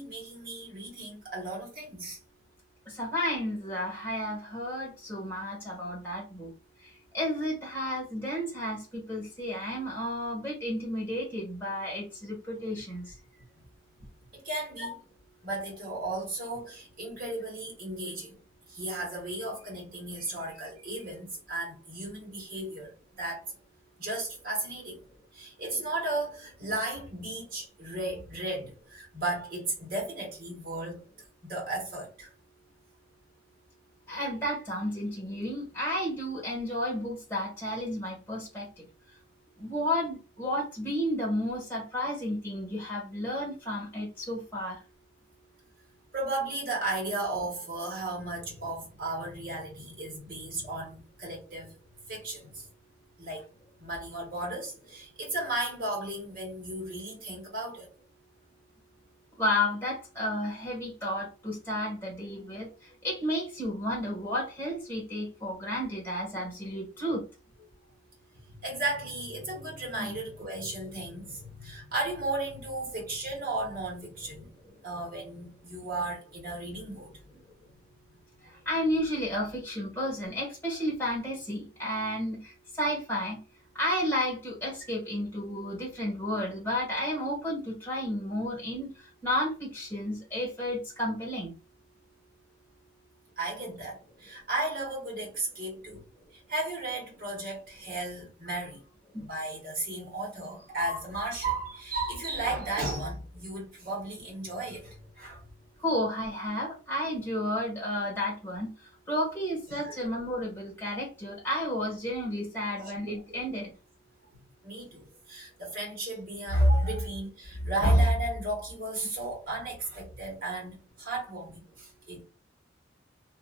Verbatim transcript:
making me rethink a lot of things. Sapiens, uh, I have heard so much about that book. Is it as dense as people say? I am a bit intimidated by its reputations. It can be, but it's also incredibly engaging. He has a way of connecting historical events and human behavior that's just fascinating. It's not a light beach re- read, but it's definitely worth the effort. And that sounds intriguing. I do enjoy books that challenge my perspective. What what's been the most surprising thing you have learned from it so far? Probably the idea of uh, how much of our reality is based on collective fictions, like money or borders. It's a mind boggling when you really think about it. Wow, that's a heavy thought to start the day with. It makes you wonder what else we take for granted as absolute truth. Exactly, it's a good reminder to question things. Are you more into fiction or non fiction uh, when you are in a reading mood? I'm usually a fiction person, especially fantasy and sci fi. I like to escape into different worlds, but I am open to trying more in non fictions if it's compelling. I get that. I love a good escape too. Have you read Project Hail Mary by the same author as The Martian? If you like that one, you would probably enjoy it. Oh, I have. I adored uh, that one. Rocky is such a memorable character. I was genuinely sad when it ended. Me too. The friendship be- between Ryland and Rocky was so unexpected and heartwarming. It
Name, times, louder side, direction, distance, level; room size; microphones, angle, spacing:
voice 1, 0.0-2.2 14.3-14.9 15.4-18.3 18.7-22.9 23.2-23.4 24.0-25.0 25.3-31.0 31.4-32.3 46.1-51.7 52.1-52.6 53.2-53.5 53.8-57.9 68.6-74.5 74.8-77.2 79.3-79.4 93.4-96.0 96.3-98.8 99.2-105.4 109.7-110.1 112.8-113.2 114.3-122.2, right 1 dB, 45° right, 1.5 m, -34 dB
voice 2, 2.9-6.5 7.1-13.1 14.8-15.0 34.1-38.7 39.6-44.8 59.4-62.7 63.0-67.2 70.0-70.1 78.4-83.4 83.7-88.9 89.2-91.5 99.1-99.2 105.8-108.7 109.1-113.7, left 1 dB, 10° left, 1.4 m, -32 dB
2.8 x 2.6 x 2.3 m
head